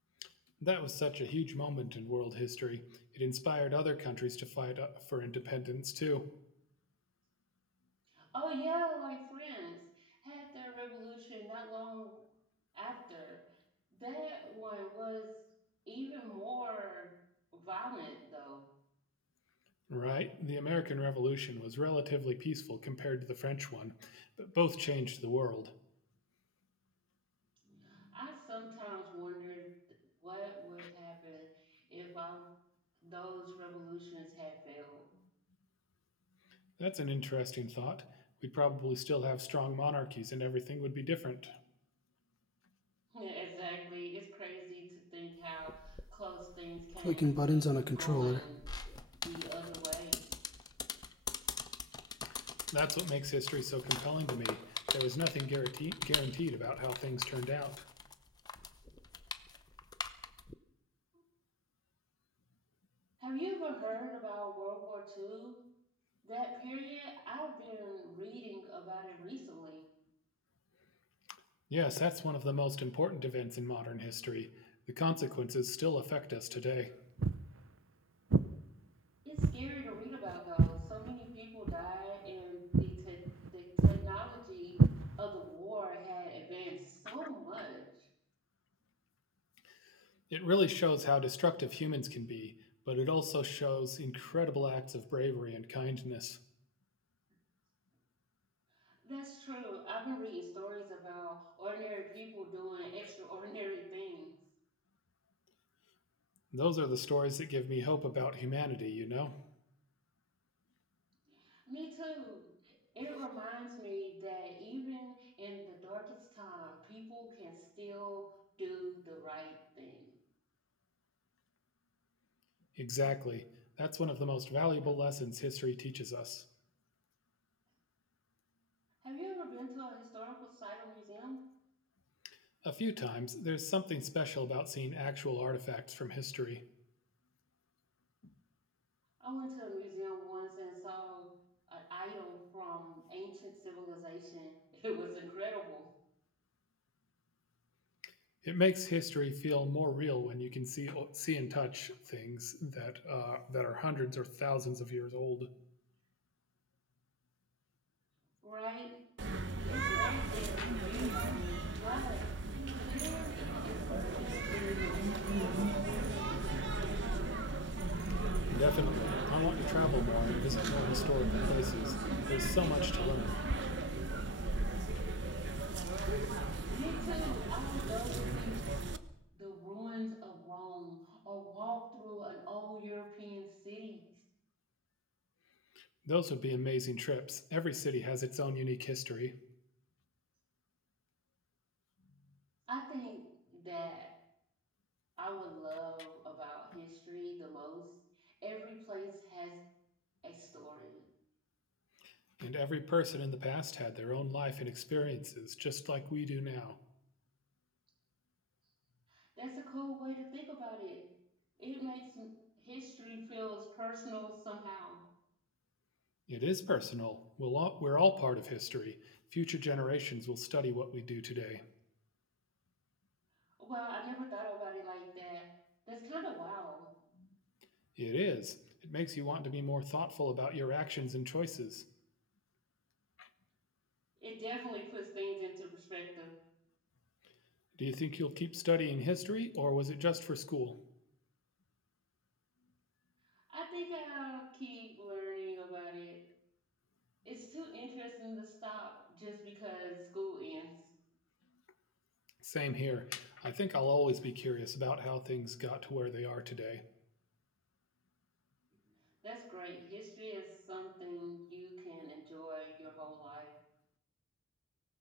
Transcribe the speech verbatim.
That was such a huge moment in world history. It inspired other countries to fight uh, for independence too. Oh yeah, like France had their revolution not long after. That one was even more violent though. Right? The American Revolution was relatively peaceful compared to the French one, but both changed the world. I sometimes wondered what would happen if all those revolutions had failed. That's an interesting thought. We'd probably still have strong monarchies and everything would be different. Exactly. It's crazy to think how close things Clicking can buttons on a have controller. gone the other way. That's what makes history so compelling to me. There was nothing guarantee- guaranteed about how things turned out. Have you ever heard about World War Two? That period, I've been reading about it recently. Yes, that's one of the most important events in modern history. The consequences still affect us today. It's scary to read about though. So many people died, and the te- the technology of the war had advanced so much. It really shows how destructive humans can be, but it also shows incredible acts of bravery and kindness. That's true. I've been reading stories about ordinary people doing extraordinary things. Those are the stories that give me hope about humanity, you know? Me too. It reminds me that even in the darkest time, people can still do the right thing. Exactly. That's one of the most valuable lessons history teaches us. Have you ever been to a historical site or museum? A few times, there's something special about seeing actual artifacts from history. I went to a museum once and saw an idol from ancient civilization. It was incredible. It makes history feel more real when you can see see and touch things that uh, that are hundreds or thousands of years old. Right? It's right there in front of you, but still it's a scary experience. Definitely, I want to travel more and visit more historical places. There's so much to learn. Me too. I would love to see the ruins of Rome or walk through an old European cities. Those would be amazing trips. Every city has its own unique history. I think that I would love about history the most. Every place has a story. And every person in the past had their own life and experiences, just like we do now. That's a cool way to think about it. It makes m- history feels personal somehow. It is personal. We'll all, we're all part of history. Future generations will study what we do today. Well, I never thought about it like that. That's kind of wow. It is. It makes you want to be more thoughtful about your actions and choices. It definitely puts things into perspective. Do you think you'll keep studying history, or was it just for school? I think I'll keep learning about it. It's too interesting to stop just because school ends. Same here. I think I'll always be curious about how things got to where they are today. That's great. History is something you can enjoy your whole life.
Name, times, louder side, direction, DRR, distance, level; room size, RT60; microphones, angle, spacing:
voice 1, 0.6-2.8 3.1-6.3 19.9-25.7 30.8-30.9 36.8-38.0 38.4-41.6 52.2-52.4 52.7-57.8 71.7-74.5 75.0-76.9 90.3-92.5 92.9-96.4 106.5-109.4 122.8-123.4 123.8-126.4 132.6-136.6 148.4-155.5 160.6-160.7 168.5-173.4 185.8-189.4 202.0-202.1 202.4-206.8 216.3-219.0 219.3-221.7 228.0-228.6 228.8-231.8 233.2-233.3 237.8-240.8 252.4-256.8, left 3 dB, 85° left, 13 dB, 1.1 m, -35 dB
voice 2, 8.1-12.2 12.7-13.6 13.9-15.3 15.9-17.1 17.5-18.7 27.6-29.7 30.2-32.5 33.0-35.0 43.1-47.7 47.9-48.7 49.2-50.2 63.2-65.6 66.2-69.9 79.2-83.2 83.5-84.7 85.2-88.1 98.8-104.3 111.3-118.3 118.6-120.1 129.0-131.4 139.2-141.3 141.7-145.9 158.4-159.0 159.7-162.6 162.8-167.0 176.7-178.8 179.3-184.0 192.7-193.2 193.5-194.1 195.2-197.8 198.2-199.6 200.2-201.0 209.1-211.0 211.6-215.0 223.6-225.5 225.9-226.9 234.2-236.3 243.4-246.2 247.2-250.8 259.2-263.6, right 1 dB, 25° right, 2 dB, 3.3 m, -45 dB
sound 1, 45.7-46.0 46.8-58.1 58.5-60.5, left 3 dB, 20° left, 0.7 m, -36 dB
Walk footsteps, 77.2-77.5 78.3-78.5 79.4-79.6 79.9-81.4 81.6-81.8 82.3-82.4 82.7-82.9 83.2-83.5 83.8-84.0 84.7-85.4, right 3 dB, 80° right, 0.7 m, -29 dB
sound 2, 159.2-179.0, right 2 dB, 60° right, 1.1 m, -36 dB
24.0 x 18.5 x 5.9 m, 0.74 s
head